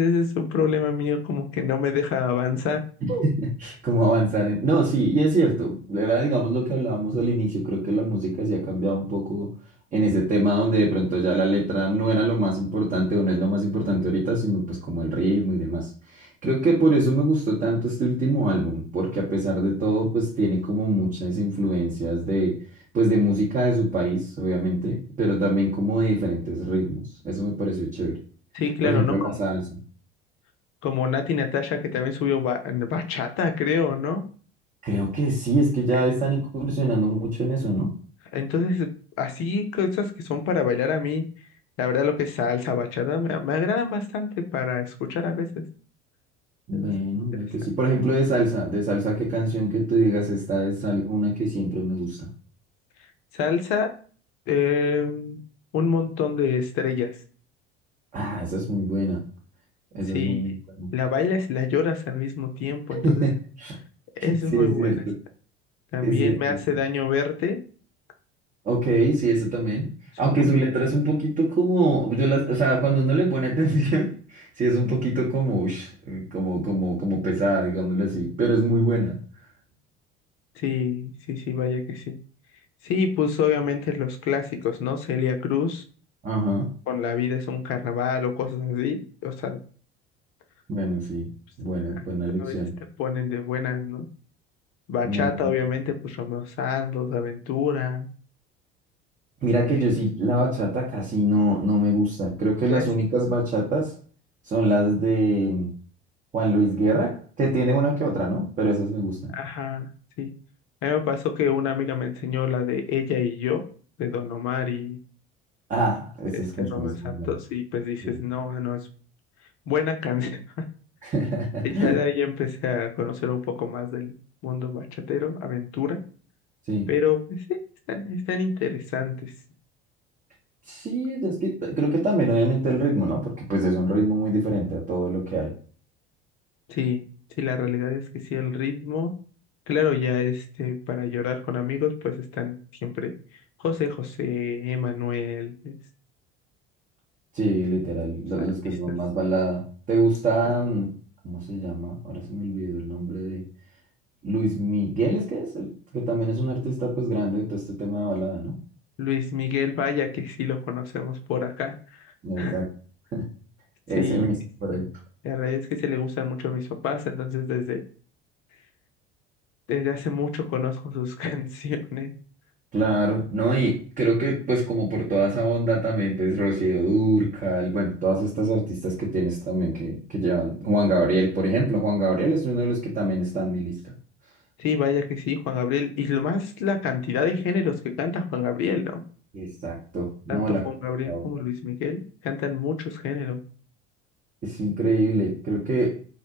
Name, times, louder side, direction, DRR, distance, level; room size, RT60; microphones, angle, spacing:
voice 1, 0.0-2.8 28.5-29.4 30.8-34.2 35.9-36.0 38.3-38.9 39.2-41.2 41.8-45.6 46.7-46.9 53.3-53.9 54.5-55.4 55.7-57.2 60.1-60.5 60.9-63.3 64.2-64.9 65.9-67.6 70.2-70.4 80.6-82.2 82.8-85.8 86.9-89.6 92.4-92.5 93.0-94.1 94.9-98.1 102.7-102.9 109.3-109.9 110.2-110.3 110.8-113.6 114.0-115.0 116.3-118.8 119.7-120.4 121.8-124.1 124.4-126.0 126.9-127.6 127.9-129.3 136.7-137.0 137.4-138.0 138.3-139.1 139.7-142.6 142.8-143.1 143.6-145.7 150.4-150.5 159.0-161.7 162.4-162.6 163.9-164.2 164.7-164.9 165.2-167.8 169.7-172.1 184.6-189.0 190.3-193.4, left 7 dB, 40° left, 8 dB, 0.5 m, -26 dB
voice 2, 3.0-9.5 9.9-22.6 22.9-28.2 28.8-29.6 34.8-37.9 46.7-52.3 58.1-59.2 59.9-60.9 62.9-63.3 63.6-63.8 64.2-65.1 66.0-66.6 68.6-69.9 70.2-79.2 86.2-86.7 90.7-91.3 91.6-92.7 95.0-95.5 99.4-103.9 104.5-105.7 106.3-109.3 115.7-117.3 121.0-122.0 126.7-126.9 130.7-135.5 147.3-149.6 149.9-150.9 151.2-153.4 154.2-158.5 162.2-162.6 163.1-163.2 163.9-164.4 164.6-164.8 172.7-183.7 189.3-190.7 191.0-191.2 194.4-196.0, right 1 dB, 25° right, -4 dB, 0.7 m, -24 dB
2.4 x 2.1 x 2.8 m, 0.41 s
figure-of-eight pair, 65°, 33 cm